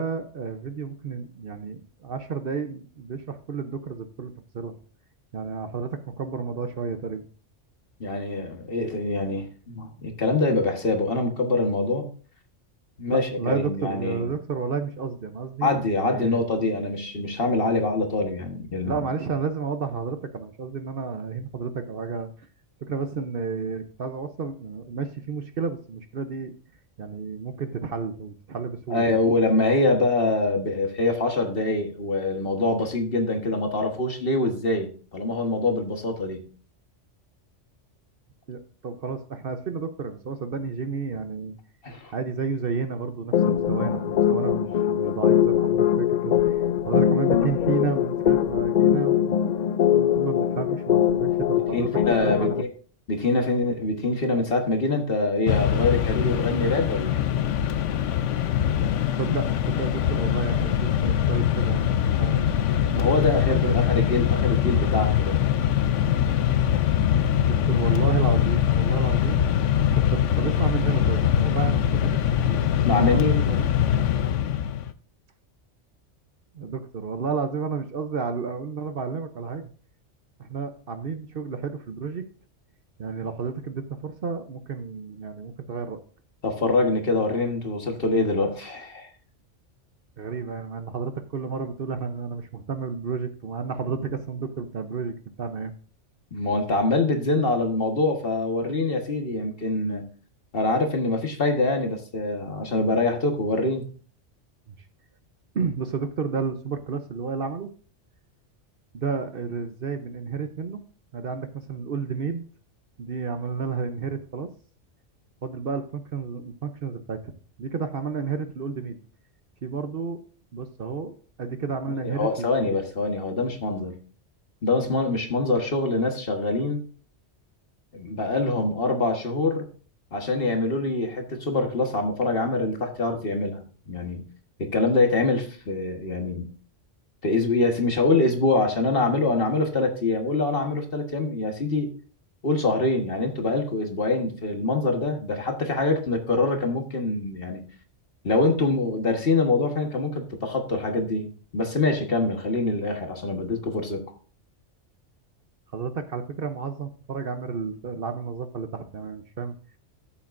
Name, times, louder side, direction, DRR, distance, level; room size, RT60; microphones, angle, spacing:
voice 1, 0.0-4.8 5.3-7.3 13.1-16.4 18.8-22.3 22.8-26.5 27.0-29.2 38.5-41.6 42.1-46.6 46.8-49.5 49.9-52.7 59.2-62.7 63.5-63.8 67.4-69.5 69.9-72.6 72.9-73.6 76.5-79.7 80.4-82.2 83.0-86.0 90.2-95.7 105.5-107.7 108.9-110.8 111.1-112.4 113.0-114.5 115.4-117.3 117.6-119.0 119.6-120.2 120.5-122.8 155.7-159.8, right 5 dB, 55° right, 8 dB, 0.9 m, -31 dB
voice 2, 8.0-12.1 13.0-14.3 15.6-19.0 28.9-36.5 41.8-42.1 51.7-52.7 53.1-57.3 62.9-65.4 72.8-73.4 86.4-89.1 96.3-100.0 100.5-103.8 122.0-124.0 124.6-126.8 127.9-129.7 130.1-134.2 134.6-136.5 137.2-141.9 142.4-147.6 148.2-154.0, left 2 dB, 50° left, 4 dB, 1.6 m, -24 dB
sound 1, 43.3-52.6, left 10 dB, 65° left, 0.4 m, -22 dB
Mechanisms, 55.5-74.9, left 10 dB, 80° left, 1.0 m, -23 dB
13.0 x 7.2 x 2.6 m, 0.41 s
omnidirectional pair, 1.2 m